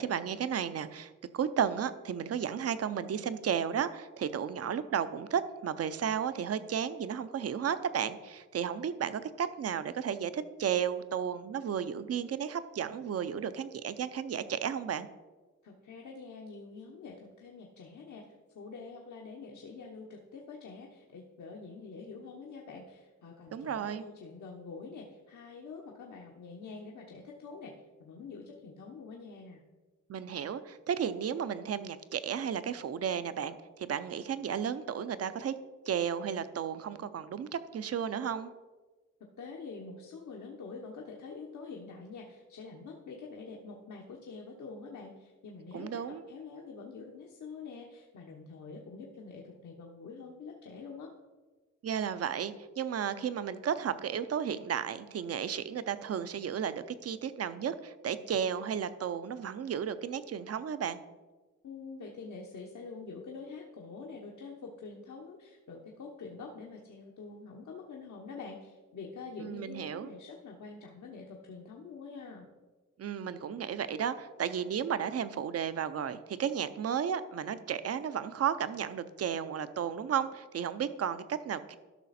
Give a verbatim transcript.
Thì bạn nghe cái này nè, cái cuối tuần á, thì mình có dẫn hai con mình đi xem chèo đó, thì tụi nhỏ lúc đầu cũng thích, mà về sau á, thì hơi chán vì nó không có hiểu hết đó bạn. Thì không biết bạn có cái cách nào để có thể giải thích chèo, tuồng, nó vừa giữ riêng cái nét hấp dẫn, vừa giữ được khán giả giá khán giả trẻ không bạn? Thật ra đó nha, nhiều nhóm nghệ thuật thêm nhạc trẻ nè, phụ đề hoặc là để nghệ sĩ giao lưu trực tiếp với trẻ để vở diễn dễ hiểu hơn đó nha bạn. Họ còn Đúng chọn cái rồi. câu chuyện gần gũi nè, hài hước hoặc có bài học nhẹ nhàng để mà trẻ thích thú nè, và vẫn giữ chất truyền thống luôn đó nha. Mình hiểu. Thế thì nếu mà mình thêm nhạc trẻ hay là cái phụ đề nè bạn, thì bạn nghĩ khán giả lớn tuổi người ta có thấy chèo hay là tuồng không có còn đúng chất như xưa nữa không? Thực tế thì một số người lớn tuổi vẫn có thể thấy yếu tố hiện đại nha, sẽ làm mất đi cái vẻ đẹp mộc mạc của chèo với tuồng á bạn. Nhưng mà nếu Cũng kết hợp đúng. khéo léo thì vẫn giữ được nét xưa nè, mà đồng thời á, cũng giúp cho nghệ thuật này gần gũi hơn với lớp trẻ luôn á. Ra là vậy, nhưng mà khi mà mình kết hợp cái yếu tố hiện đại thì nghệ sĩ người ta thường sẽ giữ lại được cái chi tiết nào nhất để chèo hay là tuồng nó vẫn giữ được cái nét truyền thống hả bạn? Ừm, vậy thì nghệ sĩ sẽ luôn giữ cái lối hát cổ nè, rồi trang phục truyền thống, rồi cái cốt truyện gốc để mà chèo tuồng không có mất linh hồn đó bạn. Việc, a, giữ Ừm, những mình cái yếu tố hiểu. này rất là quan trọng với nghệ thuật truyền thống luôn á nha. Ừm, mình cũng nghĩ vậy đó, tại vì nếu mà đã thêm phụ đề vào rồi thì cái nhạc mới á, mà nó trẻ nó vẫn khó cảm nhận được chèo hoặc là tuồng đúng không? Thì không biết còn cái cách nào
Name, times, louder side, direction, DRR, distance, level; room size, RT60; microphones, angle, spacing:
voice 1, 0.0-15.1 23.5-24.0 30.1-35.5 35.9-38.5 45.7-46.3 51.8-61.0 69.4-70.1 73.0-81.8, right 8 dB, 50° right, 13 dB, 0.6 m, -33 dB
voice 2, 15.6-18.2 18.5-27.7 28.0-29.6 39.4-51.1 61.6-72.5, left 4 dB, 65° left, 0 dB, 1.1 m, -46 dB
12.5 x 5.7 x 4.2 m, 1.3 s
cardioid pair, 90°, 31 cm